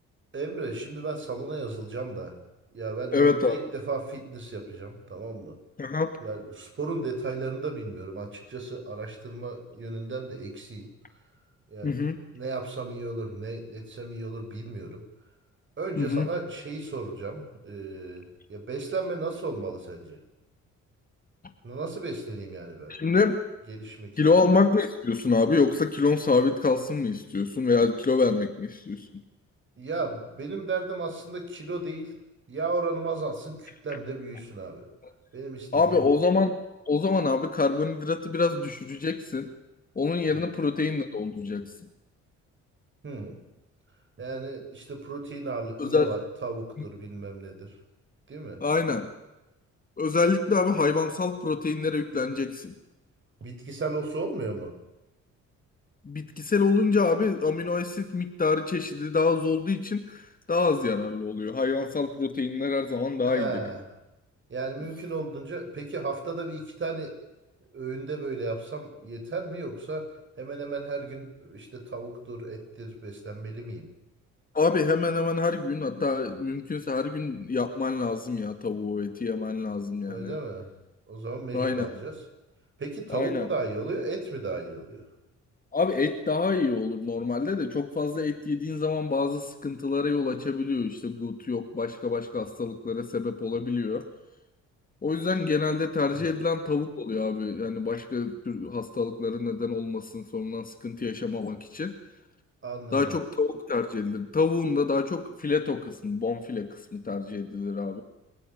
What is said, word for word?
Emre, şimdi ben salona yazılacağım da. Ya ben Evet ömrümde abi. ilk defa fitness yapacağım, tamam mı? Aha. Yani sporun detaylarını da bilmiyorum. Açıkçası araştırma yönünden de eksiğim. Hı Yani hı. ne yapsam iyi olur, ne etsem iyi olur bilmiyorum. Hı Önce hı. sana şeyi soracağım. Ee, ya beslenme nasıl olmalı sence? Nasıl besleneyim yani ben? Şimdi Gelişmek kilo için. almak mı istiyorsun abi yoksa kilon sabit kalsın mı istiyorsun veya kilo vermek mi istiyorsun? Ya benim derdim aslında kilo değil. Yağ oranım azalsın, kütlem de büyüsün abi. Benim Abi istediğim o o. zaman o zaman abi karbonhidratı biraz düşüreceksin. Onun yerine proteinle dolduracaksın. Hmm. Yani işte protein ağırlıklı ne Özel var? Tavuktur, bilmem nedir. Değil mi? Aynen. Özellikle abi hayvansal proteinlere yükleneceksin. Bitkisel olsa olmuyor mu? Bitkisel olunca abi amino asit miktarı çeşidi daha az olduğu için daha az yararlı oluyor. Hayvansal proteinler her zaman daha iyidir. He. Yani mümkün olduğunca peki haftada bir iki tane öğünde böyle yapsam yeter mi, yoksa hemen hemen her gün işte tavuktur, ettir beslenmeli miyim? Abi hemen hemen her gün, hatta mümkünse her gün yapman lazım ya, tavuğu eti yemen lazım yani. Öyle mi? O zaman mecbur Aynen. alacağız. Peki tavuk mu Aynen. daha iyi oluyor, et mi daha iyi oluyor? Abi et daha iyi olur normalde, de çok fazla et yediğin zaman bazı sıkıntılara yol açabiliyor. İşte gut yok, başka başka hastalıklara sebep olabiliyor. O yüzden genelde tercih edilen tavuk oluyor abi. Yani başka tür hastalıkların neden olmasın, sonradan sıkıntı yaşamamak için. Daha Anladım. çok tavuk tercih edilir. Tavuğun da daha çok fileto kısmı, bonfile kısmı tercih edilir abi.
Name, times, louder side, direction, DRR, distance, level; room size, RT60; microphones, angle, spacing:
voice 1, 0.3-2.4 2.7-5.6 6.2-10.9 11.7-12.0 12.3-15.0 15.8-20.2 21.6-22.9 23.7-24.2 29.8-32.2 32.5-34.8 35.3-36.2 40.3-40.4 43.0-43.4 44.2-47.8 48.3-48.6 53.4-54.8 63.2-63.8 64.5-67.2 67.7-73.9 80.0-80.7 81.1-82.2 82.8-85.0 96.1-96.3 102.6-103.2, right 3 dB, 40° right, 5 dB, 7.0 m, -34 dB
voice 2, 3.1-3.6 5.8-6.2 11.8-12.2 16.0-16.3 22.9-23.4 24.2-29.1 35.7-36.5 36.9-39.5 40.0-41.7 45.8-46.1 48.6-49.1 50.0-52.7 56.0-63.6 74.5-80.4 81.5-81.9 83.1-83.5 85.7-94.1 95.0-101.9 102.9-108.0, left 4 dB, 30° left, 8 dB, 2.1 m, -26 dB
29.0 x 16.5 x 9.5 m, 0.99 s
cardioid pair, 90°, 30 cm